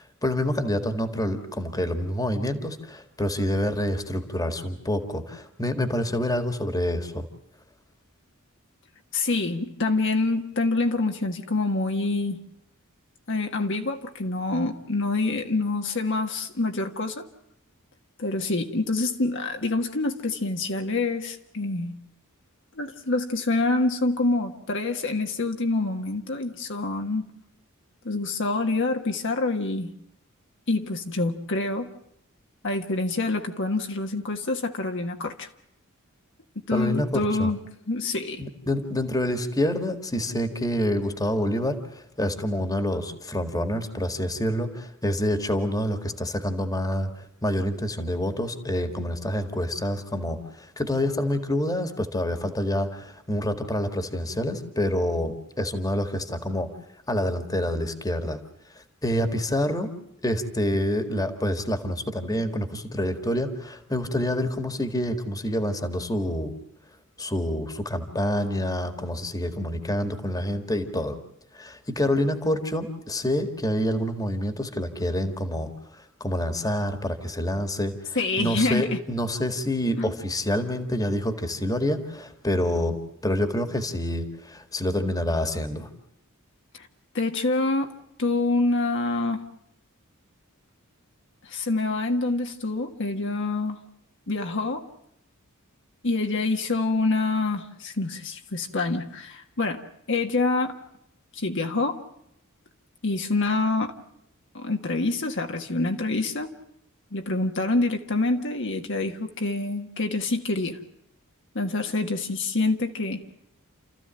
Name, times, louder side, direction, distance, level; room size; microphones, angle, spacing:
voice 1, 0.2-7.3 36.7-37.5 38.4-56.7 57.1-58.4 59.0-59.9 60.2-66.5 67.2-71.2 71.5-83.0 83.2-85.9, left 1 dB, 15° left, 1.8 m, -27 dB
voice 2, 9.1-12.4 13.3-17.2 18.2-22.0 22.7-27.3 28.0-29.9 30.7-31.9 32.6-35.5 36.7-37.6 37.9-38.4 78.1-79.0 80.0-80.1 86.7-86.9 87.1-89.5 91.4-93.8 94.3-94.8 96.0-99.8 100.1-100.8 101.3-102.0 103.0-103.9 104.5-106.5 107.1-110.8 111.5-113.2, left 2 dB, 60° left, 1.7 m, -26 dB
29.0 x 14.5 x 8.9 m
head